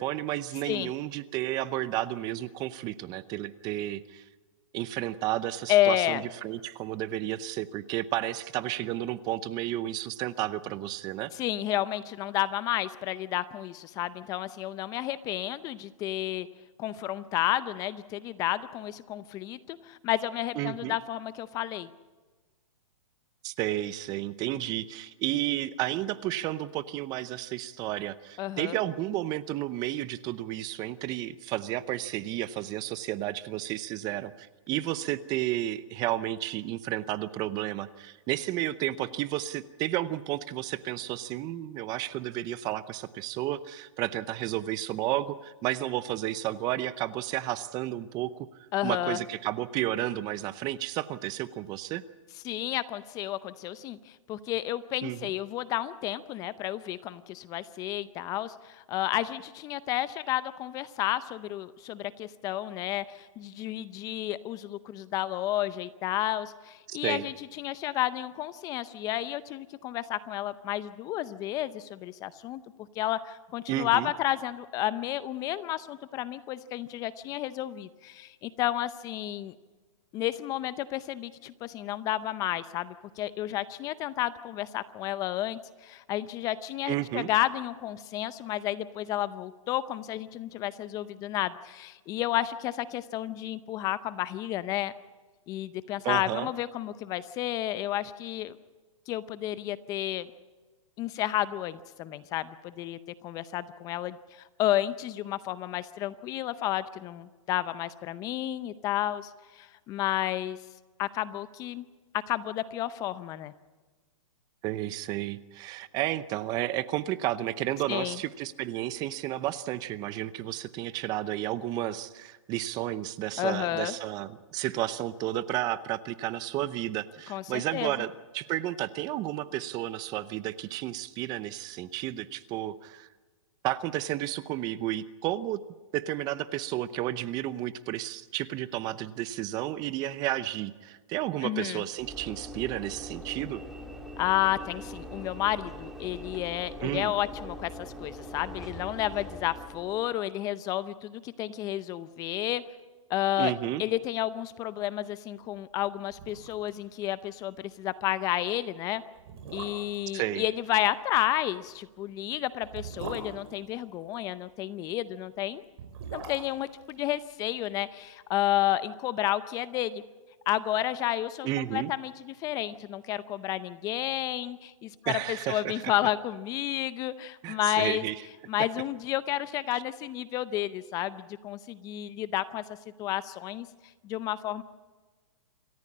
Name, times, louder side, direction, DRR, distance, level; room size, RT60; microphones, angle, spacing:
voice 1, 0.0-4.2 4.7-11.3 20.6-21.0 23.4-48.5 48.8-52.0 55.0-55.3 66.9-67.3 73.7-74.1 86.9-87.3 96.0-96.5 114.6-133.1 133.6-135.6 135.9-143.6 146.8-147.1 153.4-153.8 160.1-160.4 171.4-171.9 175.1-175.9 177.4-178.2 179.7-179.8, right 14 dB, 25° right, 16 dB, 0.7 m, -32 dB
voice 2, 5.7-6.2 11.3-16.5 16.8-21.9 28.4-28.7 48.7-49.2 52.4-72.6 73.0-79.5 80.1-94.9 95.5-98.6 99.1-100.3 101.0-110.6 111.0-111.8 112.3-113.5 117.9-118.2 123.4-123.9 127.3-127.9 141.4-141.8 144.2-152.6 153.1-153.5 153.8-159.0 159.5-165.6 166.1-170.0 170.5-178.0 178.5-182.6 183.0-183.7 184.0-184.6, left 14 dB, 20° left, 16 dB, 0.6 m, -31 dB
Train / Engine / Alarm, 142.0-150.2, equal, ahead, 2.1 m, -42 dB
sound 1, 155.7-155.8 156.1-156.8 157.0-157.1 157.5-157.7 158.4-158.5 159.2-160.1 161.6-164.3 165.5-167.8 168.0-168.1, right 5 dB, 50° right, 5.8 m, -41 dB
27.5 x 14.0 x 8.6 m, 1.3 s
hypercardioid pair, 155°, 17 cm